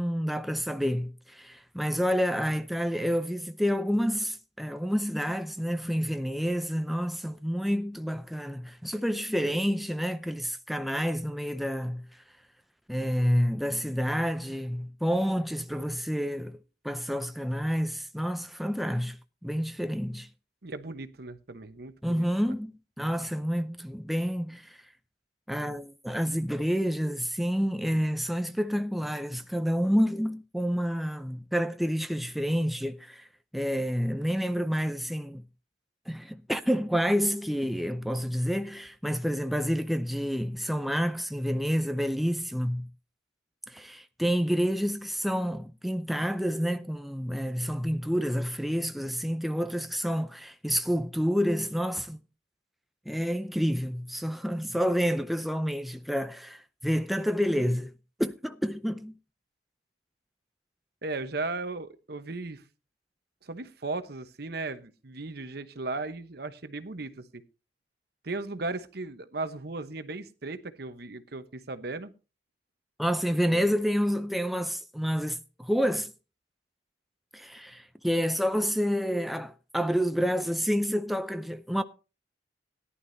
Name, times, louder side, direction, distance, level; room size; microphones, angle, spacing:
voice 1, 0.0-12.2 12.9-16.6 16.8-19.2 19.4-20.3 22.0-22.7 23.0-24.8 25.5-33.3 33.5-35.4 36.1-42.9 43.7-52.2 53.1-57.9 58.2-59.1 73.0-76.1 77.3-81.8, equal, ahead, 0.5 m, -29 dB
voice 2, 20.6-22.5 61.0-62.6 63.4-67.4 68.2-72.1 73.5-73.7, right 3 dB, 60° right, 1.0 m, -36 dB
17.5 x 11.0 x 2.7 m
head